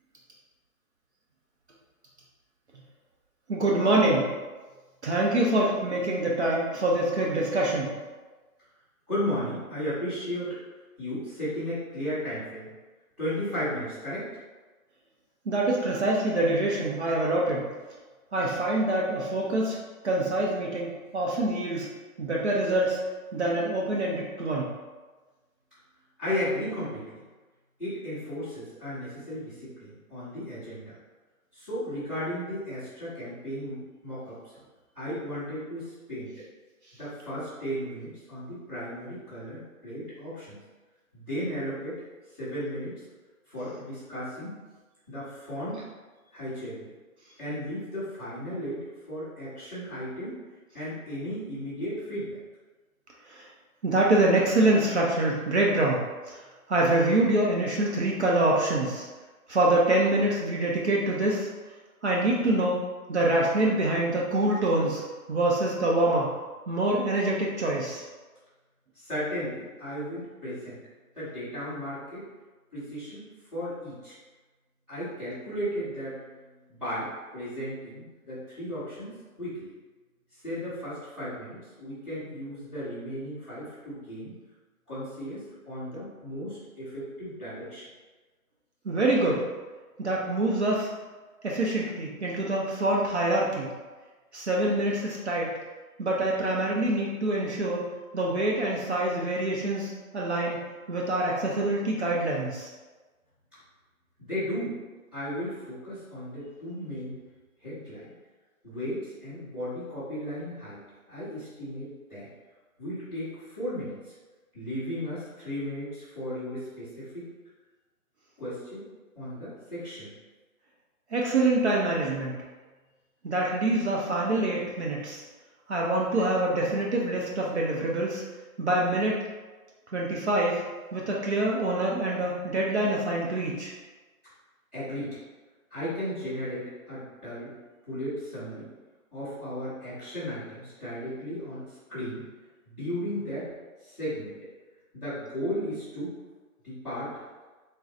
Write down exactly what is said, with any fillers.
Good morning. Thank you for making the time for this quick discussion. Good morning. I appreciate you setting a clear time frame. twenty-five minutes, correct? That is precisely the duration I have allotted. I find that a focused, concise meeting often yields better results than an open ended one. I agree completely. It enforces a necessary discipline on the agenda. So, regarding the Astra campaign mockups, I wanted to spend the first ten minutes on the primary color plate options, then allocate seven minutes for discussing the font hygiene and leave the final eight for action item and any immediate feedback. That is an excellent structured breakdown. I've reviewed your initial three color options. For the ten minutes we dedicate to this, I need to know the rationale behind the cool tones versus the warmer, more energetic choice. Certainly, I will present the data on market precision for each. I calculated that by presenting the three options quickly, say the first five minutes, we can use the remaining five to gain conscious on the most effective direction. Very good. That moves us efficiently into the font hierarchy. Seven minutes is tight, but I primarily need to ensure the weight and size variations align with our accessibility guidelines. They do. I will focus on the two main headline weights and body copy line height. I estimate that will take four minutes, leaving us three minutes for your specific question on the section. Excellent time management. That leaves our final eight minutes. I want to have a definitive list of deliverables by minute twenty-five with a clear owner and a deadline assigned to each. Agreed. I can generate a dull bullet summary of our action items directly on screen during that segment. The goal is to depart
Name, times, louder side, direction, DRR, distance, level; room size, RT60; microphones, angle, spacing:
voice 1, 3.5-4.3 5.0-7.9 15.5-17.7 18.3-19.8 20.0-21.9 22.2-23.0 23.3-24.7 53.3-53.5 53.8-56.4 56.7-59.0 59.5-61.5 62.0-62.8 63.1-65.0 65.3-66.3 66.7-68.0 88.8-89.4 90.0-90.9 91.4-93.7 94.3-95.5 96.0-97.9 98.1-100.6 100.9-102.7 121.1-122.3 123.2-125.2 125.7-128.2 128.6-129.2 129.9-130.6 130.9-133.7, right 1 dB, 50° right, -3 dB, 0.7 m, -25 dB
voice 2, 9.1-10.6 11.0-12.7 13.2-14.3 26.2-27.2 27.8-30.9 31.5-34.5 34.9-36.3 37.0-40.6 41.1-42.0 42.3-43.0 43.5-44.6 45.1-45.9 46.3-46.9 47.4-50.4 50.7-52.3 68.9-70.8 71.1-72.3 72.7-73.2 73.5-74.2 74.9-76.2 76.7-79.1 79.4-79.7 80.3-84.3 84.9-87.8 104.2-104.8 105.1-107.2 107.6-108.1 108.6-110.8 111.1-112.3 112.8-114.1 114.5-117.3 118.4-118.9 119.1-120.1 134.7-135.2 135.7-137.5 137.9-138.6 139.1-142.2 142.7-143.5 143.8-144.3 144.9-146.1 146.6-147.2, equal, 5° right, -18 dB, 0.9 m, -35 dB
3.8 x 2.5 x 4.0 m, 1.3 s
figure-of-eight pair, 155°, 44 cm